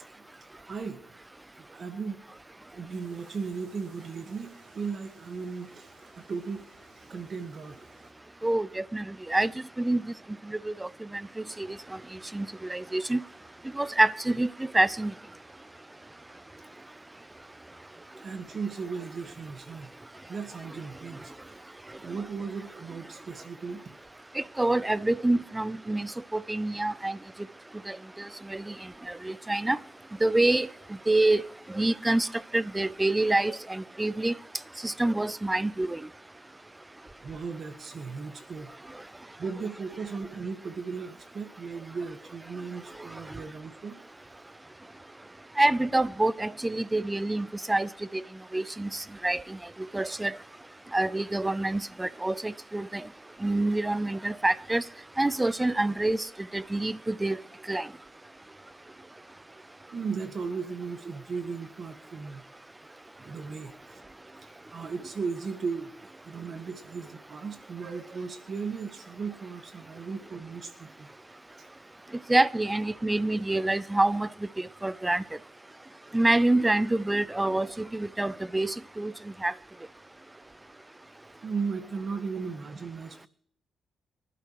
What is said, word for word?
Hi, have you been watching anything good lately? I feel like I'm in a total content drought. Oh, definitely. I just finished this incredible documentary series on ancient civilization. It was absolutely fascinating. Ancient civilizations, huh? That sounds intense. What was it about specifically? It covered everything from Mesopotamia and Egypt to the Indus Valley and early China. The way they reconstructed their daily lives and belief system was mind blowing. Wow, that's a huge scope. Did they focus on any particular aspect, like their achievements or their downfall? A bit of both actually. They really emphasized their innovations, writing, agriculture, early governance, but also explored the environmental factors and social unrest that lead to their decline. Hmm, that's always the most intriguing part for me. The way uh, it's so easy to romanticize the past, but it was clearly a struggle for survival for most people. Exactly, and it made me realize how much we take for granted. Imagine trying to build a city without the basic tools we have today. Hmm, I cannot even imagine. My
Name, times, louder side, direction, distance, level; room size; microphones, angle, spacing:
voice 1, 0.6-1.0 1.7-2.2 2.7-5.9 6.1-6.6 7.0-7.8 18.2-19.9 20.3-21.6 22.0-23.8 37.2-38.7 39.4-44.0 59.9-62.4 63.2-64.0 64.4-71.1 81.4-83.3, right 5 dB, 45° right, 1.5 m, -36 dB
sound 1, 2.9-8.1, right 4 dB, 85° right, 6.5 m, -60 dB
voice 2, 8.4-9.5 9.8-10.0 10.5-10.9 11.6-11.7 12.3-13.2 13.8-14.5 14.7-15.1 24.4-27.2 27.9-28.0 28.5-28.7 29.2-29.8 30.2-30.7 31.1-31.4 31.7-32.3 32.5-34.3 34.8-36.0 45.6-47.9 48.5-49.4 49.9-50.3 50.9-53.0 53.4-54.8 55.2-56.3 56.5-57.4 57.7-57.9 72.3-74.3 74.6-75.2 76.1-79.1 79.4-79.5, right 2 dB, 10° right, 0.5 m, -26 dB
25.0 x 11.5 x 3.1 m
cardioid pair, 120°, 0 cm